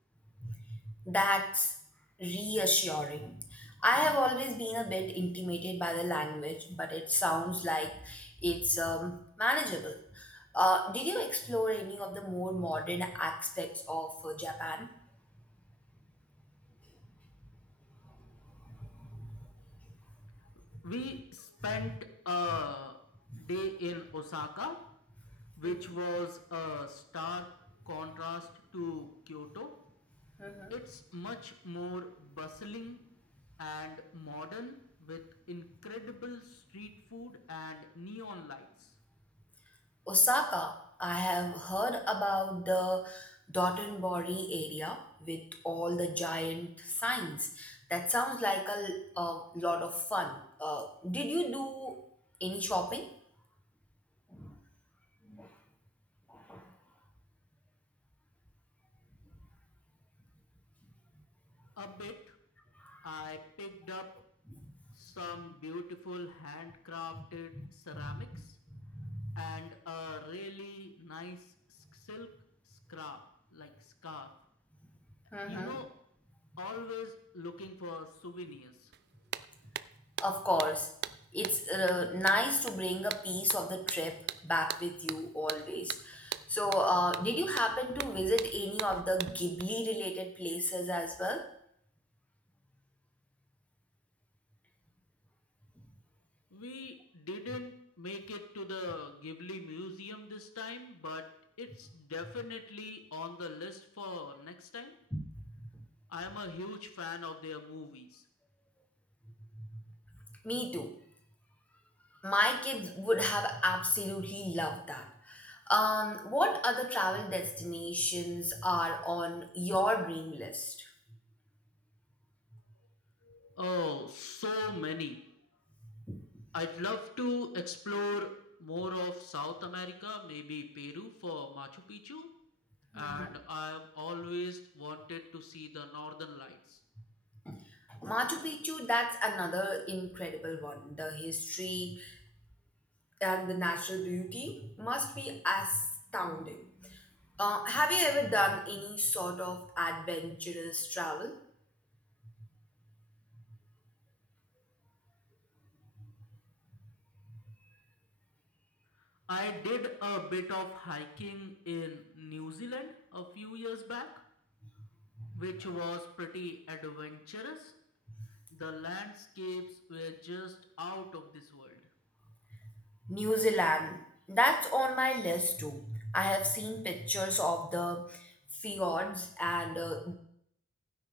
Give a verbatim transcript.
That's reassuring. I have always been a bit intimidated by the language, but it sounds like it's um, manageable. Uh, did you explore any of the more modern aspects of uh, Japan? We spent a day in Osaka, which was a stark contrast to Kyoto. It's much more bustling and modern with incredible street food and neon lights. Osaka, I have heard about the Dotonbori area with all the giant signs. That sounds like a, a lot of fun. Uh, did you do any shopping? A bit, I picked up some beautiful handcrafted ceramics and a really nice silk scarf, like scarf. You know, always looking for souvenirs. Of course, it's uh, nice to bring a piece of the trip back with you always. So, uh, did you happen to visit any of the Ghibli related places as well? We didn't make it to the Ghibli Museum this time, but it's definitely on the list for next time. I am a huge fan of their movies. Me too. My kids would have absolutely loved that. Um, what other travel destinations are on your dream list? Oh, so many. I'd love to explore more of South America, maybe Peru for Machu Picchu, and I've always wanted to see the northern lights. Machu Picchu, that's another incredible one. The history and the natural beauty must be astounding. Uh, have you ever done any sort of adventurous travel? I did a bit of hiking in New Zealand a few years back, which was pretty adventurous. The landscapes were just out of this world. New Zealand, that's on my list too. I have seen pictures of the fjords and uh,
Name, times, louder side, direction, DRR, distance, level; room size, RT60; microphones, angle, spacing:
voice 1, 0.4-1.7 2.2-14.9 18.0-18.1 18.7-19.4 23.3-23.4 25.7-25.8 30.4-30.7 40.1-52.0 52.4-53.1 54.3-54.6 55.2-55.5 56.3-56.7 62.8-63.1 64.5-64.6 65.4-65.5 67.6-67.7 67.9-68.4 68.7-69.4 75.3-75.8 80.2-80.9 81.3-91.5 105.1-105.4 109.6-109.8 110.4-110.9 112.2-120.9 126.1-126.2 132.9-133.3 137.5-137.6 137.9-142.2 143.2-145.9 146.1-147.0 147.4-151.4 165.2-165.4 168.2-168.3 173.1-174.0 174.3-178.3 178.6-180.1, left 1 dB, 5° left, 5 dB, 0.9 m, -33 dB
voice 2, 20.8-23.0 23.4-24.8 25.6-27.5 27.9-29.7 30.7-33.0 33.6-35.2 35.5-38.7 61.8-62.4 63.0-64.1 65.0-67.6 67.9-68.4 69.4-71.4 72.0-72.3 72.9-73.2 73.5-73.7 74.0-74.3 75.4-75.9 76.6-78.9 96.5-101.3 101.6-104.9 106.1-108.2 123.2-125.2 126.5-128.3 128.6-132.3 132.9-136.8 159.3-164.1 165.3-167.7 168.5-171.8, left 3 dB, 90° left, 7 dB, 1.2 m, -40 dB
sound 1, 78.9-79.0 79.3-89.6, right 10 dB, 50° right, 0.4 m, -41 dB
15.5 x 9.6 x 3.4 m, 0.71 s
head